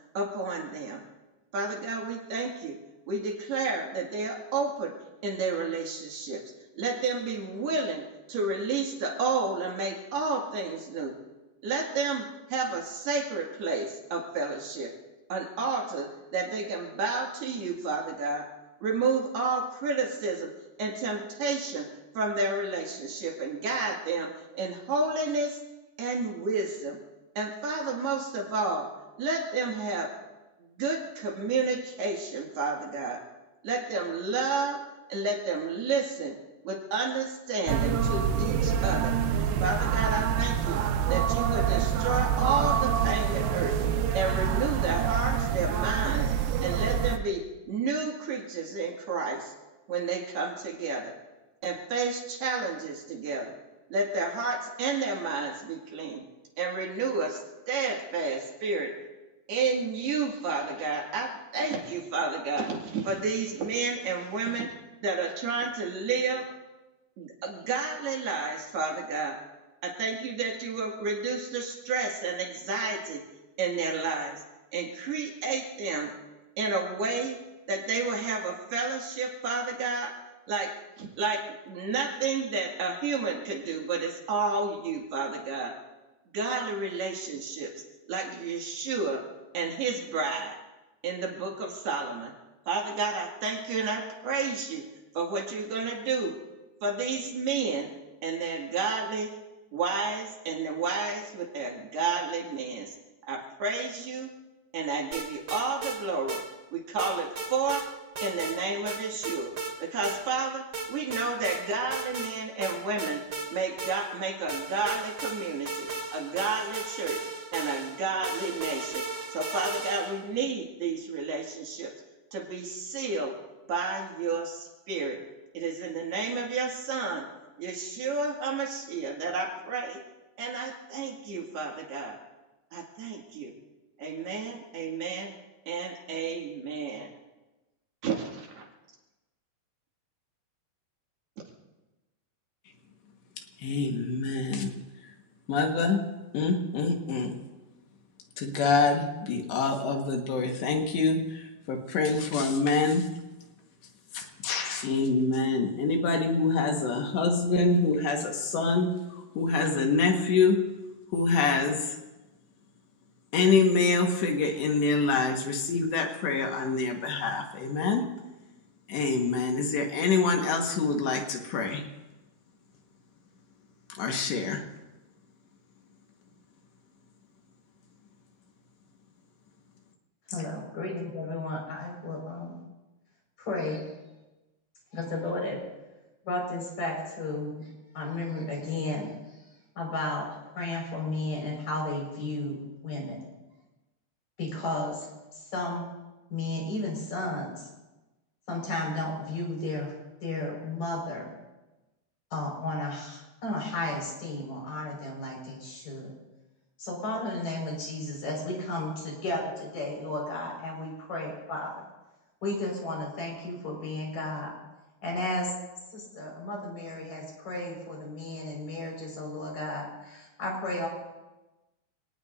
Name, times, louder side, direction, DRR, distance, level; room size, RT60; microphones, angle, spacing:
voice 1, 0.2-1.0 1.5-2.8 3.1-4.9 5.2-6.4 6.8-11.1 11.6-14.9 15.3-18.5 18.8-20.5 20.8-21.9 22.1-25.6 26.0-27.0 27.4-28.9 29.2-30.1 30.8-33.2 33.6-34.8 35.1-36.4 36.7-39.2 39.6-40.8 41.1-43.8 44.1-46.3 46.6-49.5 49.9-51.1 51.6-53.5 53.9-56.2 56.6-57.4 57.7-58.9 59.5-64.7 65.0-66.5 67.2-69.4 69.8-73.2 73.6-74.4 74.7-76.1 76.6-77.4 77.7-80.1 80.5-85.8 86.3-87.7 88.1-89.2 89.5-90.6 91.0-92.3 92.7-94.8 95.2-96.4 96.8-97.9 98.2-99.3 99.7-102.9 103.3-104.3 104.7-106.4 106.7-107.9 108.2-109.5 109.8-113.2 113.5-117.2 117.5-119.0 119.3-121.9 122.3-123.4 123.7-125.2 125.5-127.3 127.6-130.0 130.4-132.2 132.7-133.5 134.0-135.3 135.7-137.1 138.0-138.7, right 4 dB, 65° right, 0 dB, 4.2 m, -31 dB
sound 1, 37.7-47.2, right 8 dB, 85° right, 2.0 m, -26 dB
sound 2, 105.1-106.0 106.3-106.4 107.0-107.9 108.2-108.6 108.9-109.7 110.0-110.2 110.7-111.6 111.9-112.3 112.6-114.2 114.5-120.3, right 4 dB, 35° right, 3.1 m, -35 dB
voice 2, 143.6-144.7 145.5-146.0 146.3-147.3 148.4-153.1 154.1-158.9 159.4-160.6 161.1-162.0 163.3-168.0 168.9-171.8 174.0-174.6, left 4 dB, 80° left, 2 dB, 3.7 m, -26 dB
voice 3, 180.3-182.6 183.4-183.9 184.9-185.6 186.2-189.1 189.8-193.3 194.4-195.1 195.5-195.8 196.3-197.7 198.5-199.9 200.2-201.3 202.3-206.1 206.8-211.8 212.4-214.5 215.0-215.5 215.9-220.9, left 2 dB, 50° left, -1 dB, 6.9 m, -33 dB
27.5 x 19.0 x 2.7 m, 1.1 s
omnidirectional pair, 5.0 m